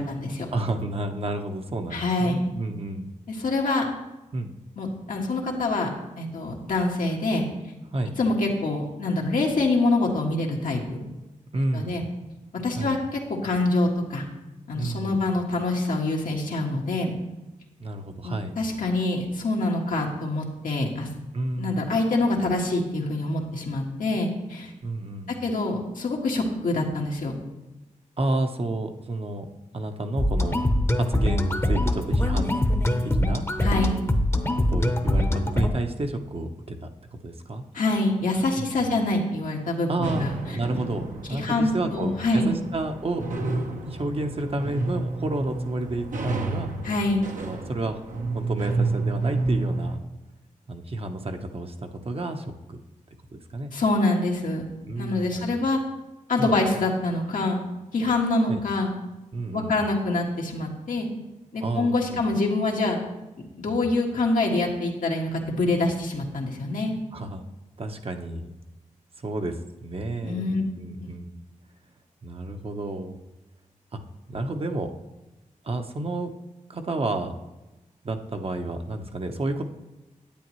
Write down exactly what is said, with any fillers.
なんですよ。あ、ななるほど、そうなんですね。はい。うんうん。で、それは、うん。もう、あの、その方は、えっと、男性で、はい。いつも結構、なんだろう、冷静に物事を見れるタイプうん。ので、私はい。は結構感情とか、あの、そのうん。場の楽しさを優先しちゃうので、なるほど、うん、はい。確かにそうなのかと思って、あ、すうん。なんだろう、相手のが正しいっていう風に思ってしまって、うんうん。だけど、すごくショックだったんですよ。ああ、そう、その、あなたのこの発言についてちょっと批判的なはい。ことを言われたことに対してショックを受けたってことですか？はい、優しさじゃないって言われた部分が、ああ、なるほど。あ批なたとしては判とこう、優しはい。さを表現するためのフォローのつもりで言ったのが、はい。その、それは本当の優しさではないっていうような、あの、批判のされ方をしたことがショックってことですかね？そうなんです。うーなのでそれん。はアドバイスだったのか、批判なのはい。か、うんうん。分からなくなってしまって、で、ああ、今後しかも自分はじゃあ、どういう考えでやっていったらいいのかってブレ出してしまったんですよね。確かに、そうですうね。ん。うんうん。なるほど。あ、なるほど、でも、あ、その方はだった場合は、なんですかね、そういうこ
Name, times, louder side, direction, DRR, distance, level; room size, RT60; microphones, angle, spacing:
voice 1, 0.0-0.4 1.9-2.5 3.3-3.9 4.8-5.9 6.2-7.4 8.2-11.0 11.7-12.0 12.5-14.2 14.7-17.1 18.2-21.1 21.6-24.7 25.4-27.4 33.6-34.0 37.7-40.4 41.3-42.5 46.8-47.2 53.7-54.6 55.0-55.8 56.3-57.6 57.9-58.9 59.5-61.1 61.5-63.0 63.6-67.0 70.2-70.6 71.0-71.1, left 2 dB, 80° left, -1 dB, 1.5 m, -25 dB
voice 2, 0.5-3.1 4.3-4.5 7.9-8.1 11.5-12.0 12.8-13.0 14.7-15.3 17.8-18.6 21.3-21.8 24.8-25.4 28.2-29.5 29.7-30.6 30.9-32.6 33.0-33.4 34.5-36.9 37.2-37.6 38.6-39.0 39.9-43.2 43.9-46.7 47.4-48.0 48.3-50.0 50.7-52.8 53.3-53.7 54.9-55.5 56.4-56.6 58.5-58.6 59.3-59.8 61.6-62.2 63.7-63.8 67.1-67.5 67.8-68.6 69.2-71.3 72.2-73.2 73.9-74.0 74.3-74.9 75.6-76.3 76.7-77.4 78.0-79.6, right 2 dB, 45° right, 5 dB, 0.9 m, -31 dB
sound 1, 30.2-35.7, left 1 dB, 20° left, 0.9 m, -23 dB
sound 2, 40.0-50.0, right 3 dB, 70° right, 1.1 m, -30 dB
10.0 x 8.7 x 3.1 m, 1.0 s
cardioid pair, 65°, 14 cm